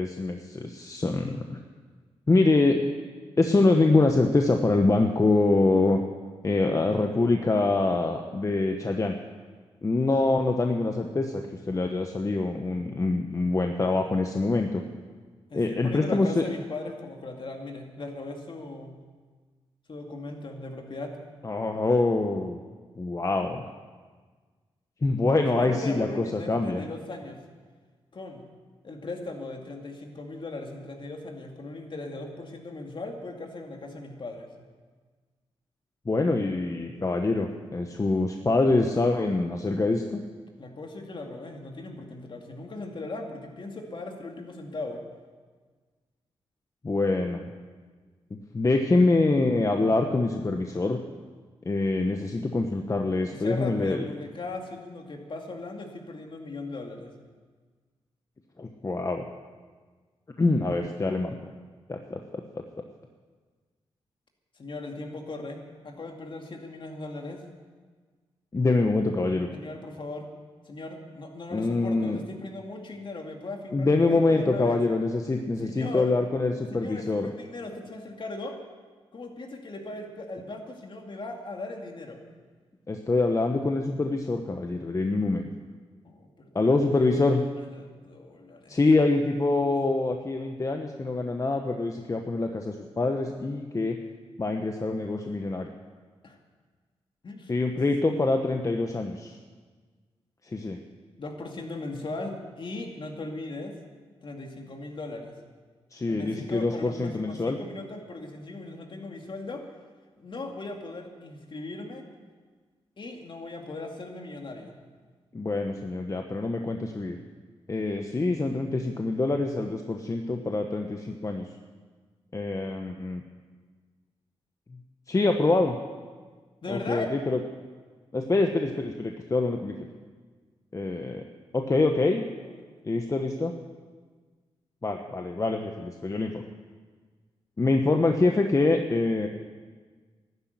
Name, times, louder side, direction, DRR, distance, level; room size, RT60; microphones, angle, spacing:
voice 1, 0.0-1.6 2.3-2.8 3.4-6.0 6.4-9.1 9.8-14.8 15.5-16.5 21.4-22.6 23.0-23.7 25.0-26.8 36.1-40.2 46.8-47.5 48.3-51.0 51.6-54.1 58.6-59.2 60.4-61.3 61.9-62.4 68.5-69.5 71.5-72.2 73.7-77.3 82.9-85.5 86.5-87.4 88.7-94.0 94.4-95.7 97.5-99.4 100.4-100.8 105.9-107.6 115.3-117.2 117.7-121.5 122.3-123.2 125.1-125.8 126.7-127.4 128.1-129.7 130.7-131.2 131.5-132.2 132.8-133.5 134.8-136.4 137.6-139.3, left 3 dB, 30° left, 4 dB, 1.1 m, -25 dB
voice 2, 15.5-18.9 19.9-21.2 25.5-27.4 28.1-28.5 28.8-34.5 40.6-45.0 53.3-57.1 64.6-67.4 69.5-70.3 70.7-74.8 75.6-76.2 76.7-78.6 79.1-82.2 86.0-86.5 86.8-88.8 96.2-96.4 97.2-97.5 101.2-103.8 104.2-105.4 106.1-109.6 110.2-112.1 113.0-114.8 126.6-127.1, left 2 dB, 50° left, 2 dB, 2.3 m, -38 dB
12.0 x 10.5 x 9.5 m, 1.5 s
cardioid pair, 75°, 11 cm